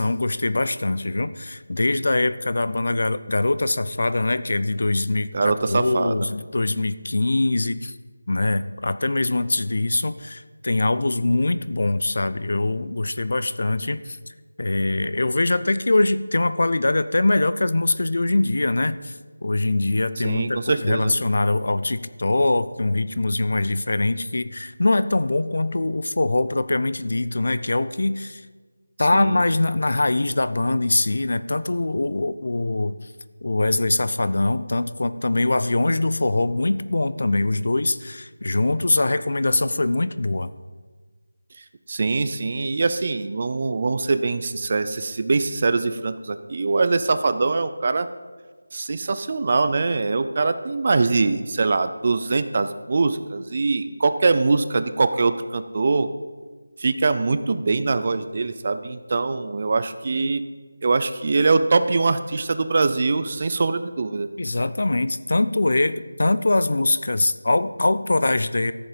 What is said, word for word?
Gostei bastante, viu? Desde a época da banda Gar- Garota Safada, né? Que é de Garota Safada. dois mil e quatorze, de dois mil e quinze, né? Até mesmo antes disso, tem álbuns muito bons, sabe? Eu gostei bastante. É, eu vejo até que hoje tem uma qualidade até melhor que as músicas de hoje em dia, né? Hoje em dia tem Sim, muita com coisa certeza. relacionada ao ao TikTok, um ritmozinho mais diferente que não é tão bom quanto o forró propriamente dito, né? Que é o que tá mais Sim. na, na raiz da banda em si, né? Tanto o, o, o Wesley Safadão, tanto quanto também o Aviões do Forró, muito bom também. Os dois juntos, a recomendação foi muito boa. Sim, sim. E assim, vamos, vamos ser bem sinceros, ser bem sinceros e francos aqui. O Wesley Safadão é um cara sensacional, né? É, o cara tem mais de, sei lá, duzentas músicas e qualquer música de qualquer outro cantor fica muito bem na voz dele, sabe? Então, eu acho que eu acho que ele é o top um artista do Brasil, sem sombra de dúvida. Exatamente. Tanto ele, tanto as músicas au- autorais dele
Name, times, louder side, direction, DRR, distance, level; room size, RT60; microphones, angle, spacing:
voice 1, 0.0-7.9 8.3-14.2 14.6-19.1 19.4-28.4 29.0-33.0 33.4-40.5 64.4-68.7, left 2 dB, 50° left, 14 dB, 0.5 m, -23 dB
voice 2, 5.3-6.3 20.2-21.1 29.1-29.4 41.9-48.1 48.7-56.1 56.8-60.4 60.8-64.3, right 3 dB, 25° right, 11 dB, 0.4 m, -23 dB
14.0 x 7.2 x 5.1 m, 1.4 s
figure-of-eight pair, 180°, 0 cm